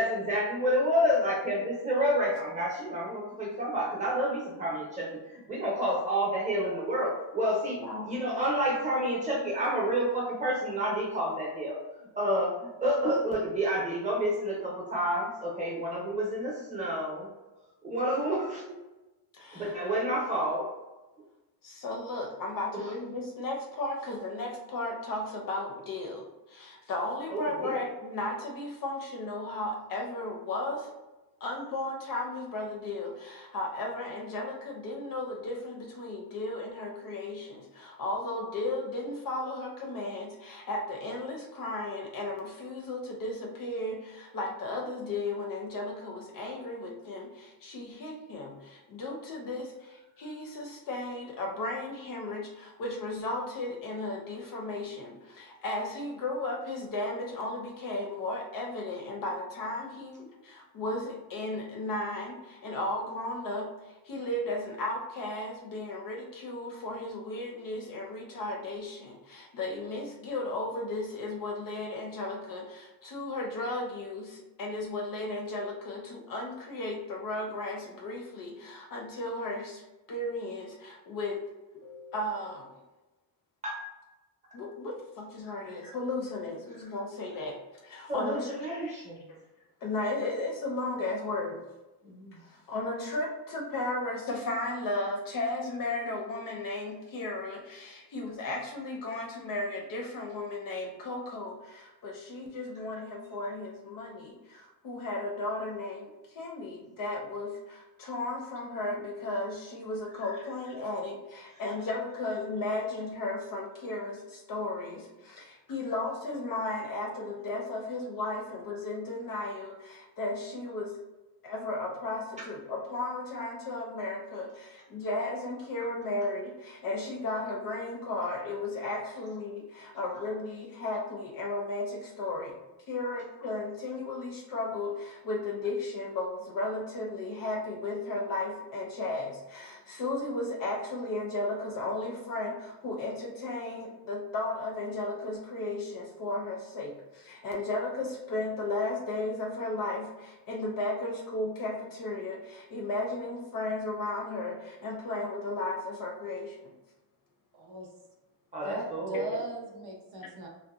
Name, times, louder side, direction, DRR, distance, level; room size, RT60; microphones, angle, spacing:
voice 1, 0.0-7.8 8.0-17.3 17.8-18.6 19.5-20.7 22.7-22.9 27.3-27.9 83.6-83.8 88.1-89.2 92.0-92.4 110.1-110.2 111.6-111.7 158.5-159.3, equal, 15° right, -5 dB, 0.6 m, -29 dB
voice 2, 7.8-8.3 19.3-19.7 21.6-30.9 31.4-79.8 80.1-81.4 81.7-82.8 84.5-89.0 89.3-89.4 89.8-91.6 92.3-120.9 121.4-132.5 132.9-156.7 159.1-159.4, left 2 dB, 50° left, 1 dB, 0.4 m, -35 dB
voice 3, 157.5-157.9 158.6-160.5, right 2 dB, 60° right, -1 dB, 0.7 m, -38 dB
2.6 x 2.1 x 2.3 m, 1.1 s
cardioid pair, 175°, 46 cm